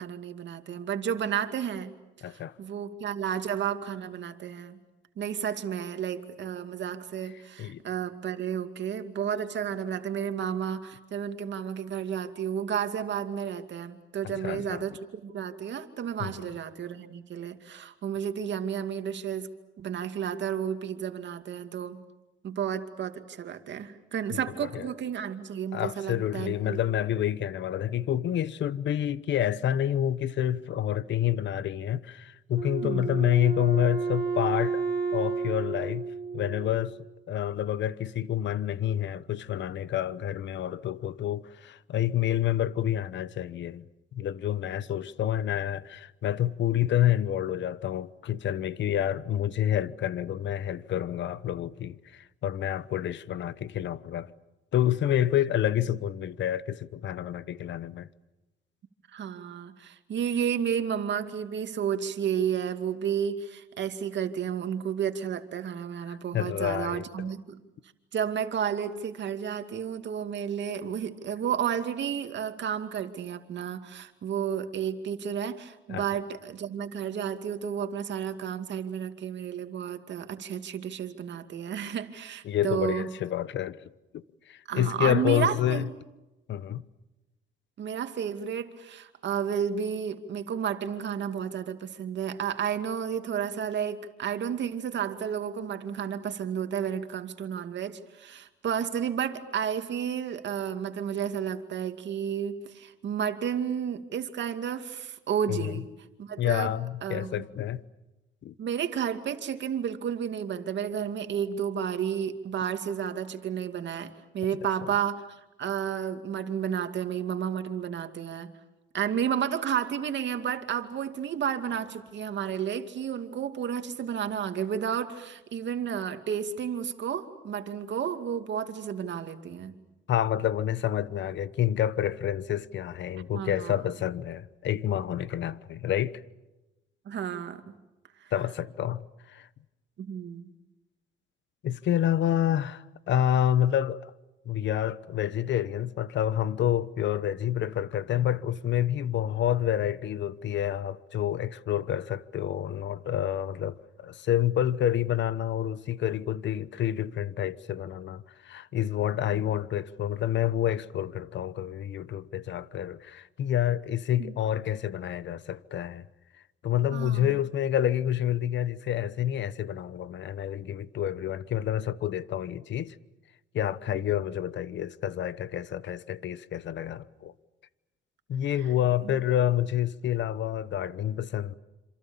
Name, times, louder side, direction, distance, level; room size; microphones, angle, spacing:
voice 1, 0.0-1.9 2.3-4.8 5.2-19.5 19.8-22.0 22.4-26.8 32.8-33.2 59.1-67.6 68.1-83.1 84.7-85.8 87.8-105.9 106.2-106.7 107.0-107.4 108.6-118.5 118.9-129.7 133.3-133.8 137.1-137.7 138.2-138.3 140.0-140.5 159.3-159.4 164.2-164.3 166.9-167.4 173.9-174.0 178.6-178.7 179.0-179.2, right 8 dB, 65° right, 2.4 m, -32 dB
voice 2, 2.2-2.5 7.6-7.8 14.4-14.8 16.2-16.5 24.3-24.4 24.7-24.8 25.7-34.8 35.1-36.1 36.3-37.0 37.3-43.8 44.1-54.3 54.7-58.1 66.1-67.3 75.9-76.0 82.4-85.8 86.5-86.8 105.5-105.8 106.4-107.8 108.4-108.5 130.1-136.2 138.3-139.5 141.6-144.1 144.4-166.1 166.6-173.0 173.5-177.3 178.3-181.5, left 11 dB, 65° left, 1.0 m, -28 dB
Wind instrument woodwind instrument, 32.5-37.0, right 5 dB, 45° right, 3.5 m, -31 dB
27.5 x 27.0 x 7.1 m
cardioid pair, 90°, 20 cm